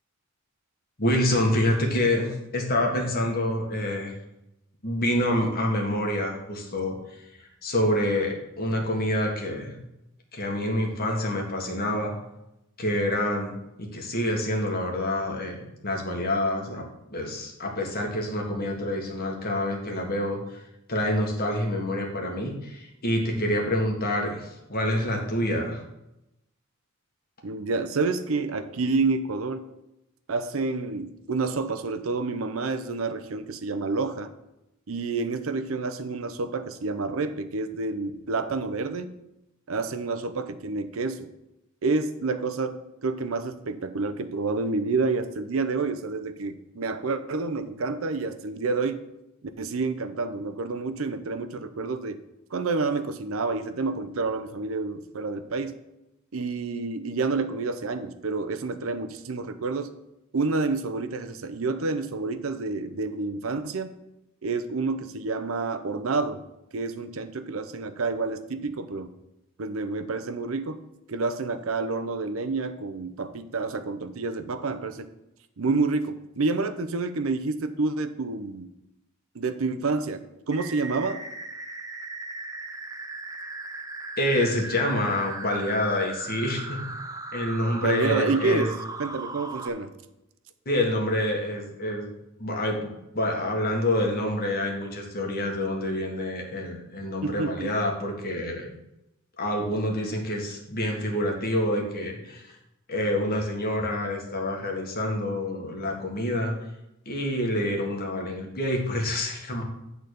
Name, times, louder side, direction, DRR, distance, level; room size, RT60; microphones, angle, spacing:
voice 1, 1.0-4.2 4.8-9.8 10.3-12.1 12.8-16.8 17.1-20.6 20.9-25.8 84.2-86.8 87.3-88.7 90.6-92.1 92.4-98.7 99.4-102.6 102.9-106.5 107.0-109.6, left 1 dB, 50° left, 1 dB, 1.6 m, -27 dB
voice 2, 27.4-29.6 30.3-34.3 34.9-39.2 39.7-41.3 41.8-49.0 49.4-52.2 52.5-55.8 56.3-59.9 60.3-63.9 64.4-66.4 66.7-69.1 69.6-70.8 71.1-75.1 75.6-78.7 79.3-81.2 87.7-88.7 89.0-90.0 97.2-97.7, right 3 dB, 75° right, 11 dB, 0.6 m, -29 dB
sound 1, 80.5-89.7, right 3 dB, 15° right, 0.5 m, -37 dB
8.8 x 4.0 x 6.5 m, 0.89 s
head